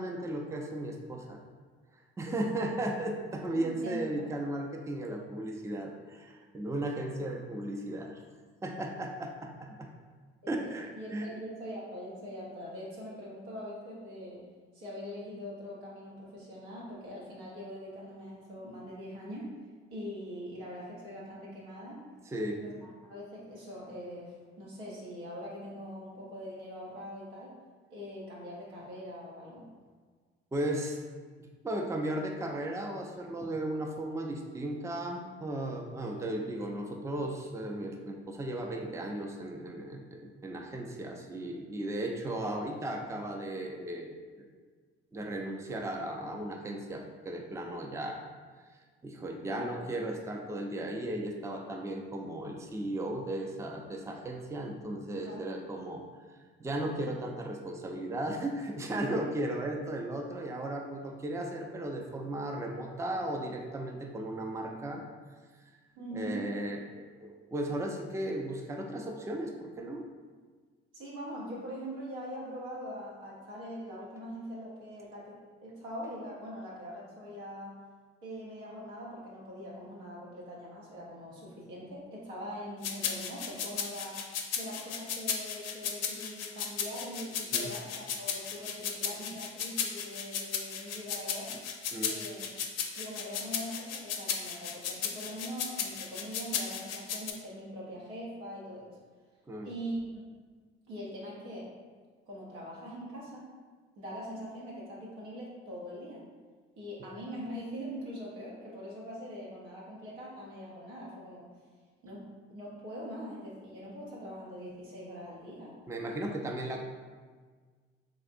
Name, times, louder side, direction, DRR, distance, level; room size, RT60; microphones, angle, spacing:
voice 1, 0.0-1.4 2.2-8.1 8.6-9.9 10.5-11.3 22.3-22.6 30.5-31.0 31.6-44.5 45.1-48.2 49.0-56.0 56.6-65.0 66.1-70.0 87.5-87.7 91.9-92.1 99.5-99.7 115.9-116.8, right 1 dB, 10° right, 2 dB, 0.4 m, -36 dB
voice 2, 3.5-4.2 10.4-14.4 14.7-19.5 19.9-22.0 22.6-27.5 27.9-29.7 49.5-49.7 55.3-55.4 65.9-66.4 70.9-77.8 78.2-84.2 84.6-91.5 92.0-92.5 93.0-98.9 99.6-100.2 100.9-101.7 102.3-103.5 104.0-106.2 106.8-111.5 112.0-112.2 112.5-115.7, equal, 90° right, -6 dB, 0.8 m, -42 dB
sound 1, 82.8-97.3, left 7 dB, 55° left, 0.5 m, -35 dB
3.4 x 2.5 x 2.5 m, 1.5 s
hypercardioid pair, 50°, 31 cm